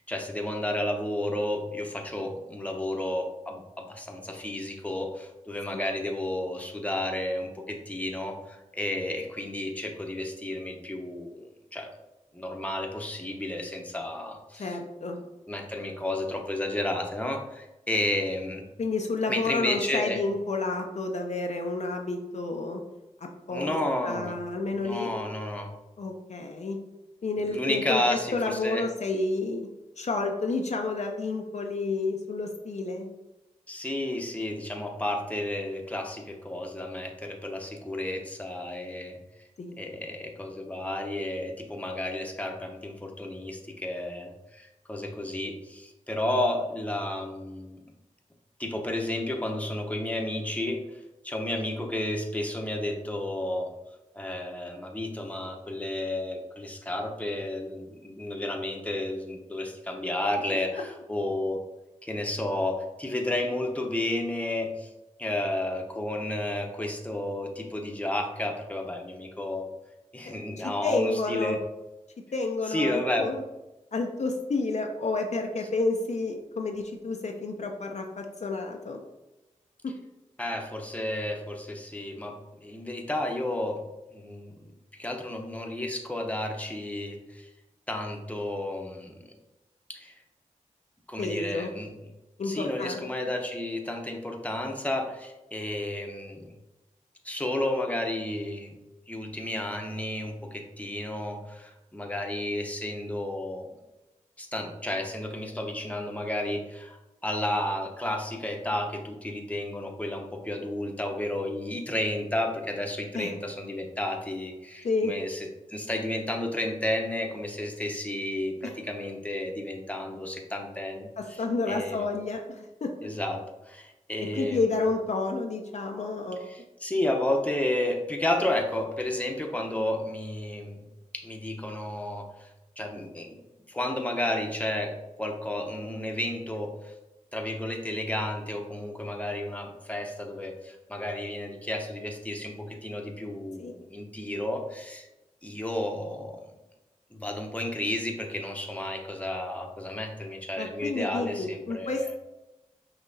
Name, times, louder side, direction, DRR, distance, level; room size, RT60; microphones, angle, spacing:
voice 1, 0.0-11.9 12.3-14.8 15.5-18.6 19.3-20.2 23.5-24.4 24.7-25.7 27.5-28.8 33.7-39.2 39.8-47.8 48.6-53.7 54.1-61.6 62.0-64.9 65.2-69.7 70.1-71.6 72.7-73.3 80.4-83.8 84.1-84.6 85.0-87.5 87.9-89.2 89.9-90.2 91.1-92.0 92.4-96.5 97.2-98.8 99.1-103.7 104.4-122.1 123.0-124.7 126.5-130.8 131.1-132.5 132.8-133.4 133.7-136.9 137.3-145.1 145.4-146.4 147.1-152.1, left 1 dB, 10° left, 2 dB, 0.8 m, -32 dB
voice 2, 14.6-15.2 18.8-22.8 23.5-23.8 24.0-25.1 26.0-26.8 27.2-29.7 30.0-33.1 39.6-39.8 70.8-71.6 72.3-73.4 73.9-79.0 91.2-91.7 92.4-93.1 113.1-113.3 114.8-115.1 118.6-118.8 121.2-122.9 124.3-126.4 143.6-143.7 150.6-152.2, left 3 dB, 55° left, 3 dB, 0.5 m, -30 dB
5.5 x 2.9 x 2.6 m, 1.0 s
cardioid pair, 45°, 14 cm